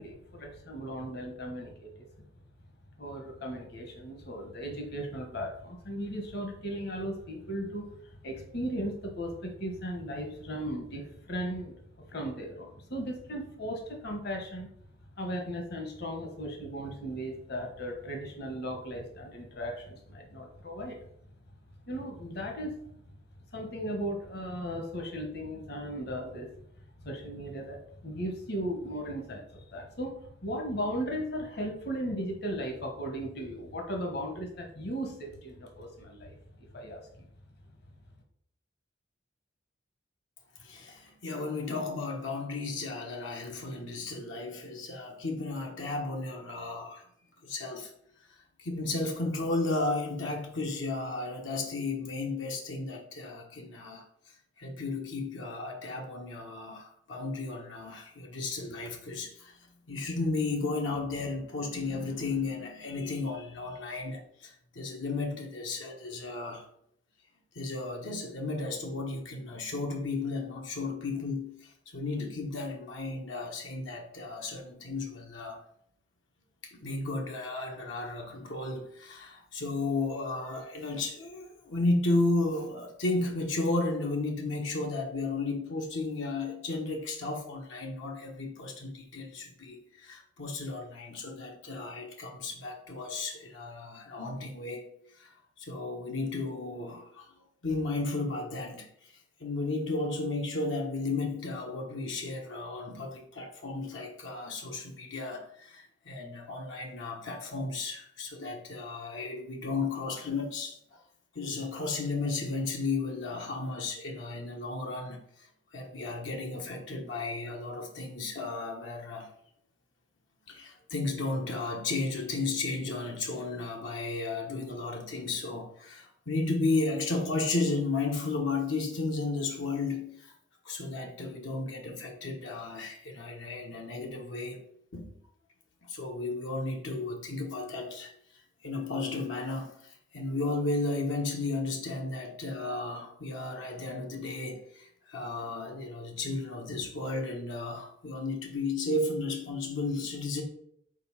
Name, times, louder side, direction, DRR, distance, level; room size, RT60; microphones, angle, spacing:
voice 1, 0.0-2.1 3.0-7.9 8.2-11.8 12.1-14.7 15.2-21.0 21.9-22.7 23.5-26.5 27.0-37.3, equal, 55° left, 2 dB, 1.2 m, -37 dB
voice 2, 40.6-47.0 47.4-47.9 48.6-54.0 54.6-59.6 59.9-66.7 67.5-75.6 76.6-94.9 95.1-95.3 95.6-97.3 97.6-99.1 99.4-111.0 111.3-119.3 120.5-130.3 130.6-134.6 134.9-135.1 135.8-138.1 138.6-150.4, left 3 dB, 80° left, 1 dB, 1.2 m, -34 dB
5.4 x 4.4 x 5.5 m, 0.69 s
head